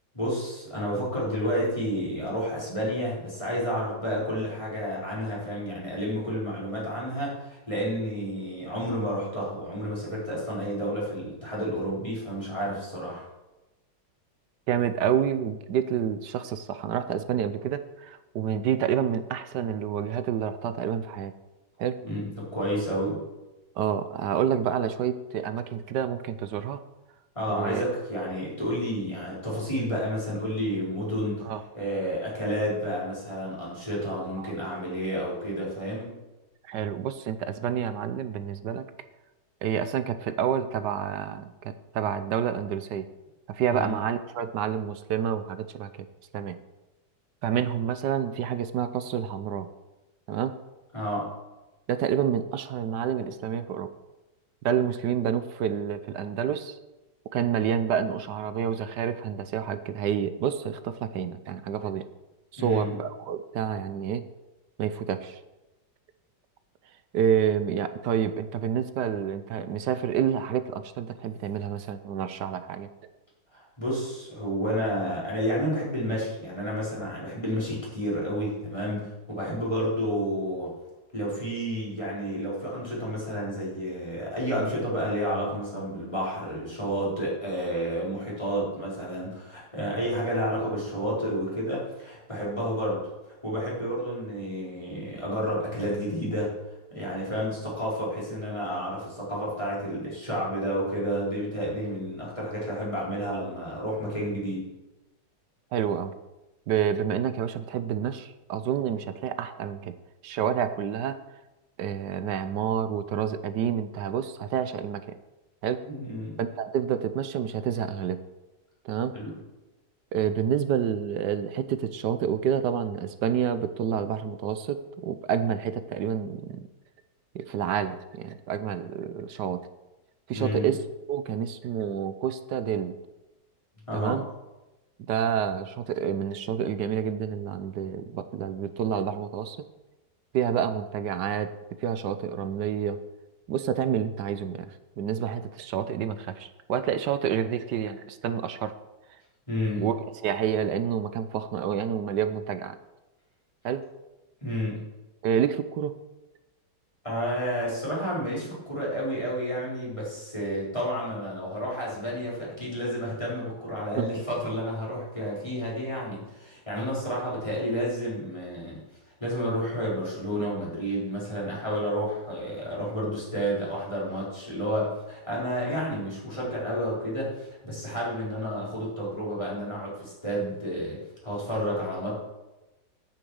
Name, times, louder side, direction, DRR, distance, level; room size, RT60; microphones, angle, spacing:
voice 1, 0.1-13.3 22.0-23.2 27.4-36.1 43.7-43.9 50.9-51.3 62.6-63.0 73.5-80.7 81.1-93.1 93.4-96.5 96.9-104.6 115.8-116.4 119.1-119.4 130.3-130.7 133.9-134.2 149.5-149.9 154.4-154.8 157.0-168.8 169.2-182.1, equal, 15° left, -7 dB, 4.1 m, -30 dB
voice 2, 14.7-21.3 21.8-22.0 23.8-26.8 27.5-27.8 31.4-31.6 34.4-34.5 36.6-38.9 39.6-43.1 43.5-46.1 46.3-46.6 47.4-49.7 50.3-50.5 51.9-53.9 54.6-56.8 57.3-62.1 62.5-64.2 64.8-65.4 67.1-72.9 105.7-106.1 106.7-109.9 110.2-111.2 111.8-115.1 115.6-115.8 116.4-118.2 118.8-119.2 120.1-126.7 127.3-129.6 130.3-130.8 131.1-133.0 133.9-134.2 135.1-139.6 140.3-141.5 141.8-143.0 143.5-148.8 149.8-149.9 150.2-152.8 153.6-153.8 155.2-155.9 164.0-164.1, right 8 dB, 75° right, 11 dB, 1.3 m, -28 dB
8.9 x 7.0 x 7.7 m, 1.0 s
omnidirectional pair, 1.9 m